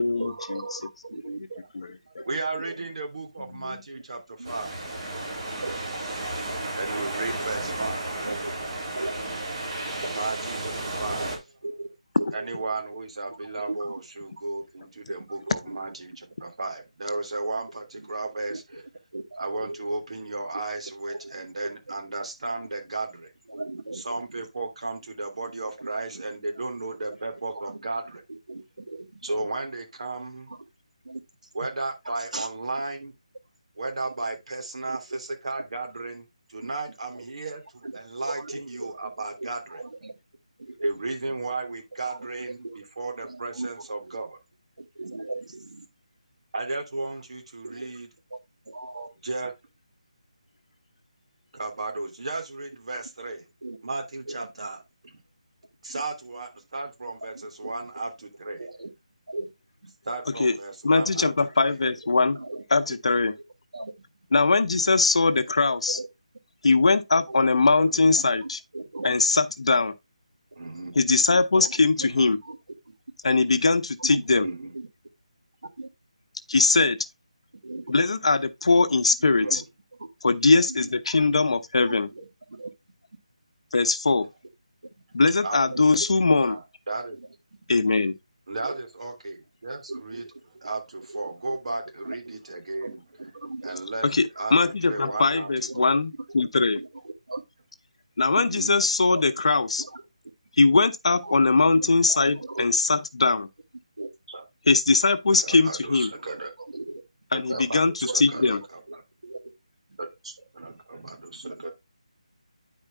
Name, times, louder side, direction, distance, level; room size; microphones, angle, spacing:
voice 1, 0.1-1.4 2.6-2.8 4.4-4.5 5.6-5.9 7.3-7.6 8.2-8.6 8.9-9.4 11.6-11.9 12.2-12.7 13.3-14.0 15.5-15.8 18.0-18.1 18.5-18.8 19.1-19.8 21.1-22.0 23.5-24.5 25.8-26.2 26.5-26.6 27.1-27.2 27.5-27.8 28.3-29.5 30.5-30.6 31.0-31.2 32.0-32.5 34.9-35.0 36.6-36.7 37.1-37.2 37.8-38.0 38.2-39.1 39.4-40.1 40.6-40.9 42.0-42.8 43.2-44.1 44.8-45.9 47.6-47.9 48.3-48.4 48.7-49.1 53.6-53.8 54.3-54.7 55.9-56.0 57.3-57.7 58.6-58.9 59.3-59.5 59.8-59.9 61.0-61.3 61.9-62.9 63.7-63.9 65.9-66.1 67.3-67.9 68.2-69.4 71.5-71.8 72.4-72.6 72.9-73.0 74.0-74.4 74.7-74.9 75.8-75.9 77.6-77.8 79.5-79.6 80.0-80.1 80.7-81.1 81.9-82.7 85.6-86.0 86.3-86.4 87.1-87.3 88.6-88.8 89.9-90.2 91.1-91.6 92.0-92.3 92.8-93.9 95.0-95.4 95.7-96.1 96.7-97.4 99.1-99.2 99.9-100.0 101.2-101.4 102.1-103.0 104.0-104.1 106.6-107.0 108.0-108.5 109.2-109.4 111.4-111.5, right 2 dB, 90° right, 2.2 m, -38 dB
voice 2, 1.2-1.6 2.1-4.8 6.4-8.2 10.1-11.4 12.3-18.6 19.4-23.3 23.9-28.2 29.2-30.5 31.5-33.1 33.8-39.8 40.8-42.7 43.0-44.4 46.5-48.1 49.2-49.5 51.5-53.4 53.8-54.8 55.0-55.2 55.8-58.6 60.0-61.3 61.6-61.8 67.9-68.4 70.5-70.9 72.0-72.3 74.4-74.7 76.7-76.9 79.2-79.6 85.4-85.6 86.4-87.2 88.5-90.2 90.6-93.0 93.6-94.1 94.3-95.5 95.8-96.0 98.3-98.8 101.6-102.0 104.3-104.4 105.4-106.5 107.3-109.0 110.0-111.7, right 3 dB, 55° right, 3.2 m, -34 dB
voice 3, 1.8-2.2 3.5-3.8 60.4-60.6 60.8-62.4 62.7-63.3 64.3-66.0 66.6-68.6 69.0-70.0 70.9-72.4 73.2-74.5 76.5-77.0 77.9-79.6 80.2-82.1 83.7-84.3 85.1-86.5 87.7-88.2 94.0-96.8 98.2-99.8 100.6-103.5 104.7-106.1 107.3-108.6, left 3 dB, 55° left, 1.0 m, -21 dB
sound 1, 4.4-11.4, right 2 dB, 35° right, 4.0 m, -33 dB
10.0 x 4.9 x 3.4 m
figure-of-eight pair, 170°, 4 cm